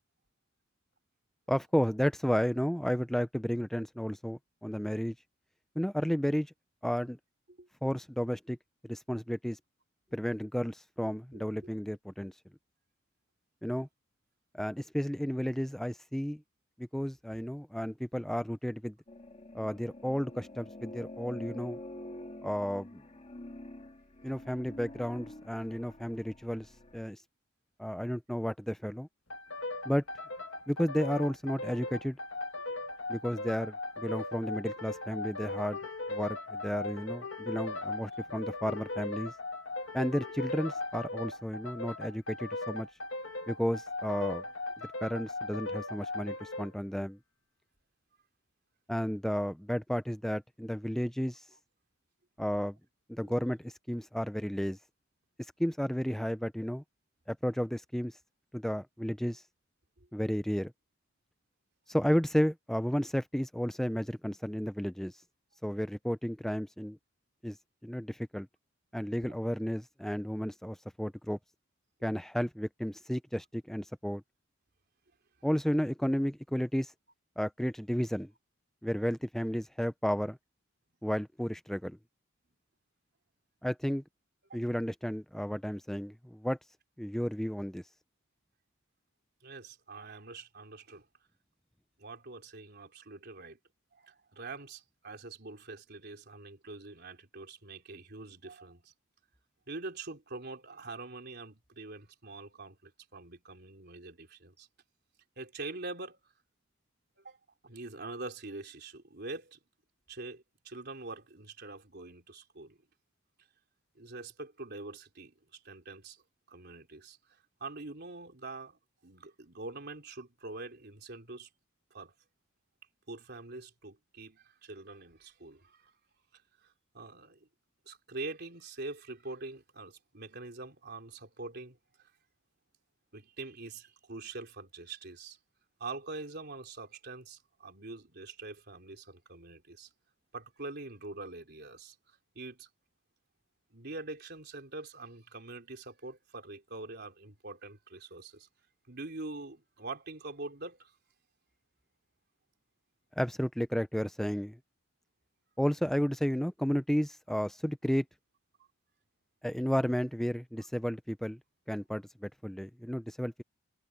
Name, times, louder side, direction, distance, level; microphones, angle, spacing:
voice 1, 1.5-5.1 5.8-6.5 6.8-7.2 7.8-8.6 8.8-9.6 10.1-12.3 13.6-13.9 14.5-16.4 16.8-18.9 19.5-21.8 22.4-23.0 24.2-27.2 27.8-29.1 29.9-30.0 30.7-32.2 33.1-35.8 36.1-39.3 39.9-42.9 43.5-44.4 45.0-47.2 48.9-51.4 52.4-52.8 53.1-54.8 55.6-56.8 57.3-58.2 58.5-59.4 60.1-60.7 61.9-65.2 65.6-67.0 67.4-67.6 67.8-68.5 68.9-71.4 72.0-74.2 75.4-76.9 77.4-78.3 78.8-80.4 81.0-82.0 83.6-84.0 84.5-86.6 87.0-87.8 153.2-154.6 155.6-158.0 159.4-161.4 161.7-163.4, equal, ahead, 0.4 m, -32 dB
voice 2, 11.0-11.7 53.2-53.3 60.0-60.1 69.2-69.3 84.5-84.6 89.4-91.1 92.0-93.6 93.9-98.9 99.7-104.7 105.4-106.2 107.2-107.4 107.6-109.6 110.1-112.8 114.0-116.2 116.5-121.5 121.9-122.1 123.1-125.9 126.3-127.5 127.9-132.1 133.1-135.4 135.8-139.9 140.3-142.7 143.7-148.5 148.9-151.0 158.6-158.7, right 3 dB, 55° right, 3.9 m, -44 dB
sound 1, 19.1-27.1, left 1 dB, 35° left, 1.9 m, -47 dB
sound 2, 29.3-46.7, left 2 dB, 80° left, 1.7 m, -38 dB
head